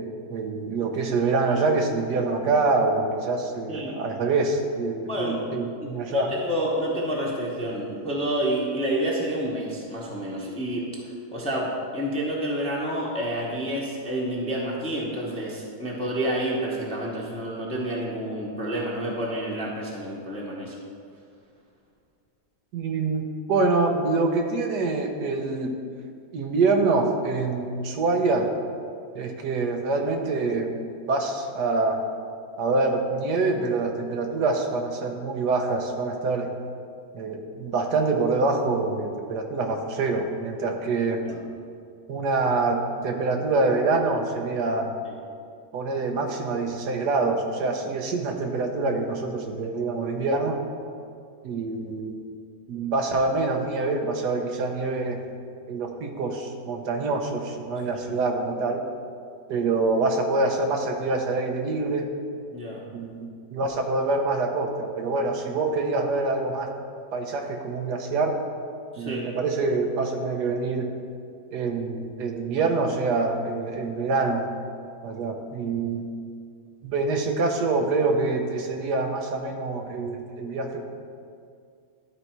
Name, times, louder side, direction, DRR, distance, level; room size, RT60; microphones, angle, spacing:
voice 1, 0.3-6.3 22.7-25.8 26.3-28.5 29.1-30.8 31.1-32.0 32.6-36.5 37.1-41.2 42.1-44.9 45.7-50.6 51.4-52.2 52.7-55.2 55.7-58.9 59.5-62.1 62.9-66.7 67.1-68.4 69.0-70.9 71.5-74.5 75.0-76.0 76.8-80.8, right 3 dB, 90° right, 3 dB, 1.4 m, -25 dB
voice 2, 5.1-5.4 5.8-10.9 11.3-20.7 41.2-41.4 45.0-45.1 62.5-62.8 68.9-69.3, right 1 dB, 5° left, -4 dB, 0.8 m, -29 dB
12.0 x 4.1 x 4.5 m, 2.2 s
omnidirectional pair, 1.7 m